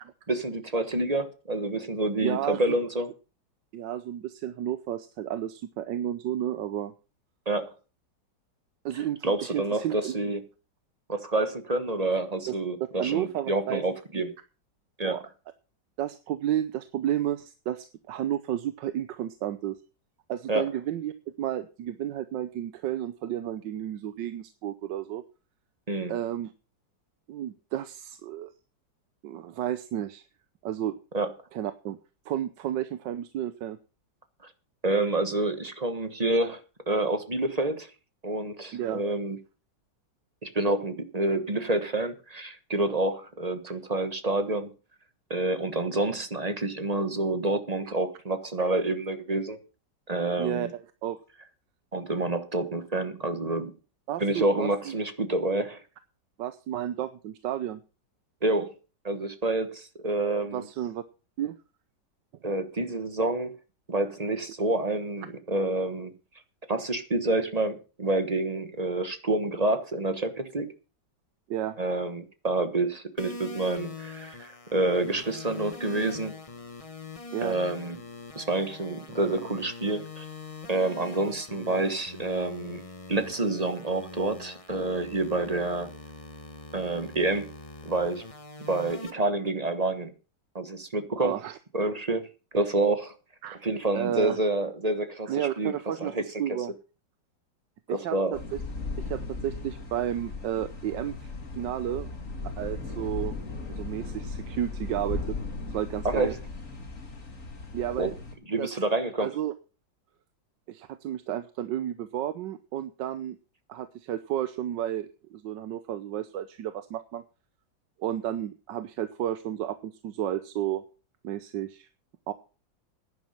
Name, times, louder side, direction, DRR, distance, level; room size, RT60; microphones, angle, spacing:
voice 1, 0.3-3.1 7.5-7.7 8.9-10.4 11.1-14.3 15.0-15.2 20.5-20.6 25.9-26.1 31.1-31.3 34.4-34.5 34.8-36.6 36.9-37.9 38.2-39.4 40.4-44.7 45.3-49.6 50.1-50.7 51.9-53.7 54.2-55.8 58.4-58.7 59.0-60.7 62.4-63.5 63.9-66.1 66.7-70.7 71.8-76.3 77.4-78.0 78.3-80.2 80.7-82.8 83.1-85.9 86.7-87.5 87.8-88.2 88.7-90.1 90.5-91.4 91.7-92.3 92.5-93.1 93.6-95.7 96.0-96.2 97.9-98.4 106.0-106.4 108.0-108.1 108.5-109.3, right 2 dB, 25° right, 10 dB, 1.2 m, -28 dB
voice 2, 2.2-2.8 3.7-6.9 8.8-10.1 13.0-13.8 15.0-15.2 16.0-19.8 20.3-21.1 21.4-25.2 26.1-26.5 27.3-28.5 29.2-30.2 30.6-30.9 31.5-32.0 32.3-33.8 38.7-39.0 50.4-51.2 54.1-54.7 56.4-57.8 60.5-61.0 61.4-61.6 71.5-71.8 77.3-77.6 91.2-91.6 93.4-93.6 93.9-94.4 95.3-96.7 97.9-98.6 99.0-101.3 101.5-102.1 102.6-103.3 103.7-105.4 105.7-106.3 107.7-108.1 108.6-108.7 109.2-109.5 110.7-113.4 113.7-117.2 118.0-120.8 121.2-121.9 122.3-122.4, right 11 dB, 75° right, 12 dB, 1.4 m, -32 dB
sound 1, 73.2-89.1, left 3 dB, 20° left, 1.2 m, -43 dB
sound 2, 98.3-108.3, left 3 dB, 45° left, 2.7 m, -37 dB
10.5 x 10.5 x 5.7 m, 0.34 s
omnidirectional pair, 2.0 m